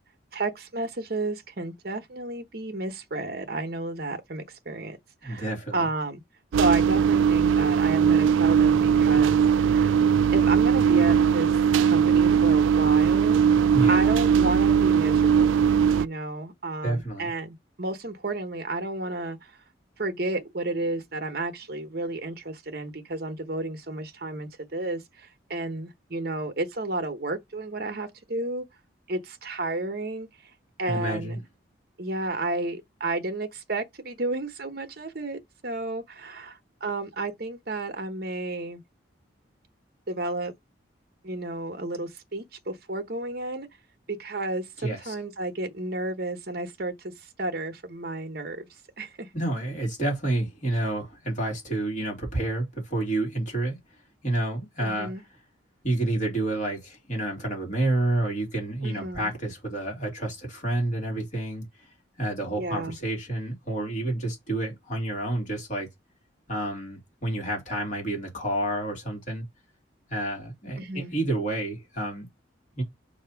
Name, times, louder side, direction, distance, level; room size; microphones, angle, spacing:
voice 1, 0.3-5.0 5.2-6.2 6.6-10.0 10.3-13.4 13.9-15.6 15.9-19.5 20.0-28.6 29.1-30.3 30.8-31.4 32.0-38.8 40.1-40.5 41.2-43.7 44.1-47.1 47.4-48.7 49.0-49.3 54.8-55.2 58.8-59.3 62.6-63.0 70.8-71.1, right 2 dB, 50° right, 1.0 m, -32 dB
voice 2, 5.2-5.8 13.7-14.0 16.8-17.3 30.8-31.4 44.8-45.1 49.3-53.8 54.2-55.1 55.8-61.9 62.2-65.9 66.5-69.4 70.1-72.3 72.8-72.9, right 1 dB, 40° left, 3.0 m, -29 dB
sound 1, 6.5-16.1, right 7 dB, 90° right, 0.4 m, -20 dB
6.6 x 3.0 x 5.7 m
head